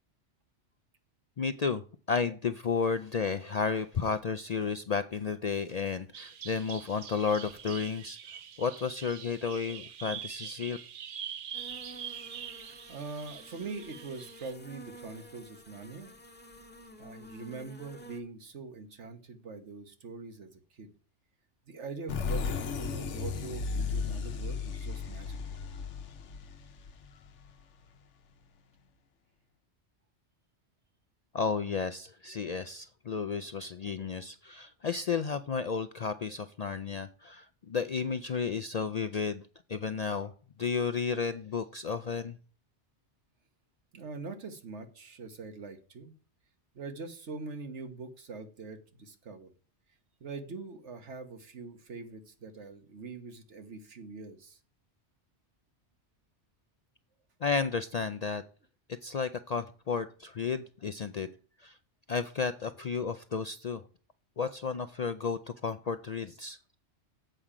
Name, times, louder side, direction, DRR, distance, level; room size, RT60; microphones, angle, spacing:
voice 1, 1.4-1.8 2.1-8.2 8.6-10.8 31.3-39.4 39.7-40.3 40.6-42.4 57.4-58.4 58.9-61.3 61.6-61.8 62.1-63.9 64.4-66.6, left 5 dB, 55° left, 10 dB, 0.4 m, -32 dB
Bird vocalization bird call bird song, 6.1-14.5, right 8 dB, 55° right, 0.7 m, -44 dB
sound 1, 11.5-18.2, equal, 10° left, 0.8 m, -51 dB
voice 2, 12.6-16.1 17.0-20.9 21.7-25.4 43.9-46.1 46.7-49.5 50.2-54.6, right 4 dB, 80° right, 7 dB, 1.6 m, -43 dB
sound 2, 22.1-27.6, left 5 dB, 85° left, 1.2 m, -35 dB
7.8 x 5.0 x 7.2 m, 0.39 s
omnidirectional pair, 1.2 m